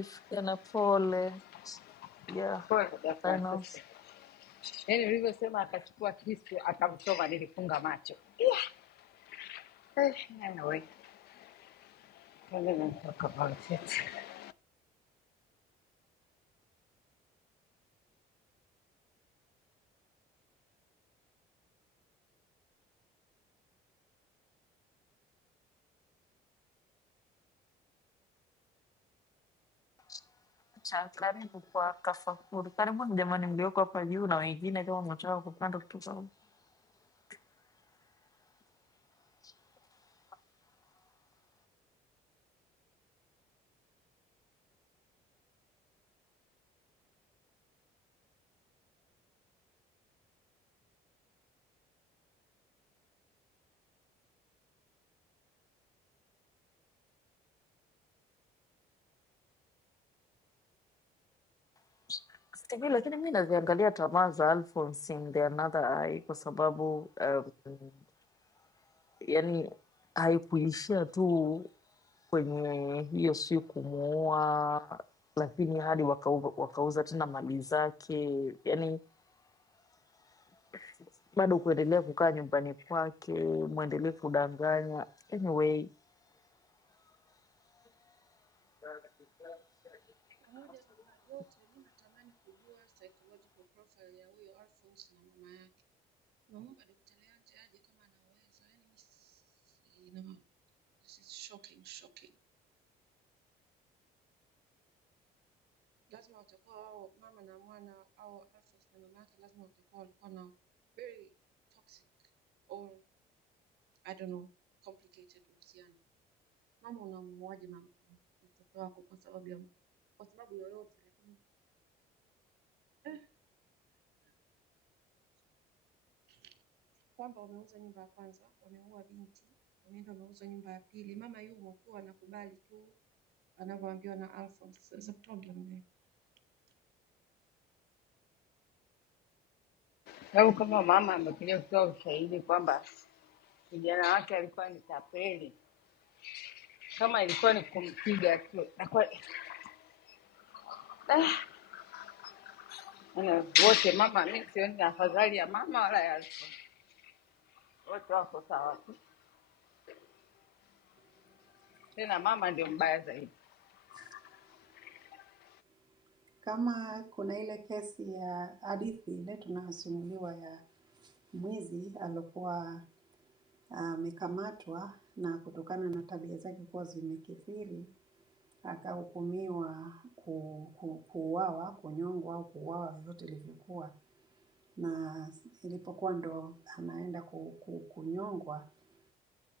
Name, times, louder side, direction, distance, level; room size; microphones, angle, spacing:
voice 1, 0.0-1.4 1.7-1.8 2.3-2.6 3.2-3.6 30.1-30.2 30.8-31.5 31.7-36.3 62.1-62.2 62.7-67.9 69.2-69.7 70.2-71.6 72.3-75.0 75.4-79.0 80.7-80.9 81.4-85.1 85.3-85.9 88.8-89.0 89.4-90.0, left 4 dB, 20° left, 0.6 m, -31 dB
voice 2, 1.8-3.4 4.0-4.3 4.6-8.7 9.3-9.7 10.0-11.5 12.5-14.5 140.1-142.9 143.7-145.5 146.2-149.7 150.6-156.7 157.9-159.0 162.0-163.3 163.9-164.2, left 13 dB, 70° left, 0.6 m, -31 dB
voice 3, 90.4-95.7 96.5-100.4 101.0-102.3 106.1-110.5 111.0-111.3 111.7-112.0 112.7-113.0 114.0-114.5 114.8-116.0 116.8-118.2 118.7-119.7 120.2-121.4 123.0-123.3 126.3-126.5 127.2-129.3 129.8-132.9 133.6-135.8, right 11 dB, 75° right, 1.3 m, -50 dB
voice 4, 166.4-170.6 170.9-172.8 173.7-177.9 178.6-183.9 184.8-188.6, right 4 dB, 25° right, 2.2 m, -39 dB
11.0 x 8.6 x 2.9 m
cardioid pair, 110°, 17 cm